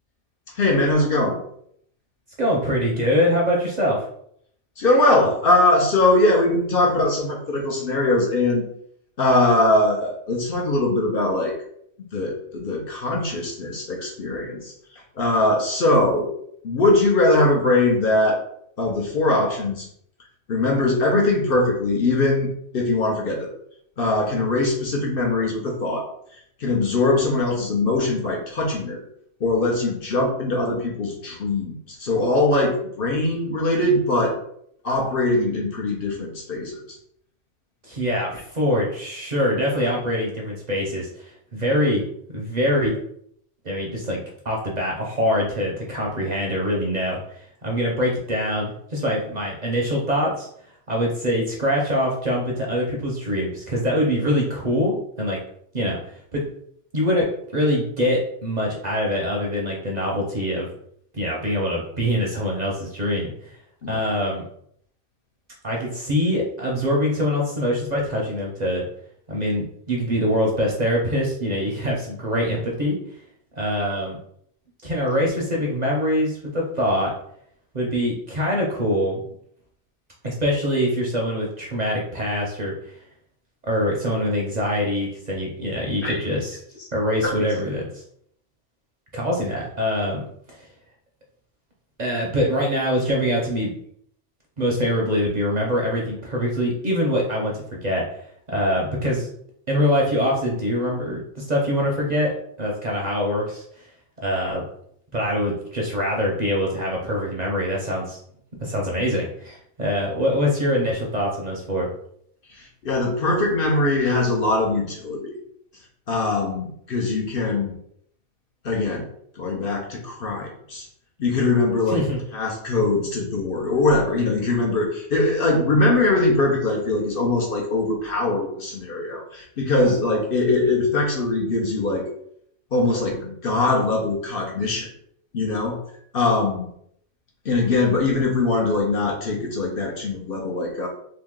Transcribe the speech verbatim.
Hey man, how's it going? It's going pretty good. How about yourself? It's going well. Uh, so yeah, we can talk about some hypothetical scenarios, and uh, let's talk a little bit about like the the consciousness experience. Uh, so, would you rather have a brain that, of the four options, remembers everything perfectly, even if you want to forget it, uh, can erase specific memories with a thought, can absorb someone else's emotions by touching them, or lets you jump into other people's dreams? So all like brain related, but operating in pretty different spaces. Yeah, for sure. Definitely operating in different spaces. Very, very, I mean, just like off the bat, hard to, to comprehend or really know. I'm going to break it down. Just my, my initial thoughts. I would say scratch off, jump into other people's dreams, because that would be really cool. And like, you know, but you wouldn't really get much out of it other than like the novelty of, you know, being able to be into someone else's dream. Um, I could see absorbing someone else's emotions by touching them to, I mean, you could be the world's best therapist, you know, you have some great empathy. Um, can erase specific memories with a thought would be kind of cool, especially if you're someone with traumatic past or or someone with anxiety, because then you you know you could just erase whatever that's causing that. Um, uh, but right now, what's jumping out to me most favorably would be remember everything perfectly, even what I want to forget. Uh, because in real life, you often do remember the stuff you want to forget. That's kind of how it works. Uh, but I would just rather be able to have a perfect memory. That sounds that sounds amazing. Uh, what, what's your initial thoughts on those four? Yeah, the perfect memory has a lot of utility because you can, again, going back to crimes, you can remember like passcodes to door or whatever. You know, you can remember it, like remembering everything perfectly. I feel like is almost like overpowering the scenario because like it, it, it effectively gives you like almost like God level cognition. You know. Um, and again, but even if we wanted to like not take it to like that extreme level, like uh,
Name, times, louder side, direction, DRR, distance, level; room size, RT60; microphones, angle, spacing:
voice 1, 0.5-1.4 4.8-8.6 9.2-11.5 12.1-16.3 16.6-18.4 18.8-19.9 20.5-22.5 22.7-23.5 24.0-26.1 26.6-29.0 29.4-34.4 34.8-36.8 63.8-64.0 86.0-86.2 87.2-87.3 112.5-115.3 116.1-117.7 118.6-119.1 119.4-120.9 121.2-122.1 122.3-132.1 132.7-134.9 135.3-135.8 136.1-136.6 137.4-140.9, left 2 dB, 55° left, -1 dB, 0.8 m, -21 dB
voice 2, 2.4-4.0 37.8-42.0 42.3-42.9 43.6-47.2 47.6-50.5 50.9-55.4 55.7-56.0 56.3-56.4 56.9-57.3 57.5-60.7 61.1-63.5 63.9-64.4 65.6-68.9 69.3-73.0 73.6-74.2 74.8-77.1 77.7-79.2 80.2-82.7 83.6-86.6 86.9-88.0 89.1-90.2 90.5-90.6 92.0-93.7 94.6-98.1 98.5-99.3 99.7-102.3 102.6-103.6 104.2-104.6 105.1-108.2 108.6-111.9 121.9-122.2, equal, 45° right, -2 dB, 0.7 m, -24 dB
2.9 x 2.6 x 3.7 m, 0.68 s
omnidirectional pair, 1.2 m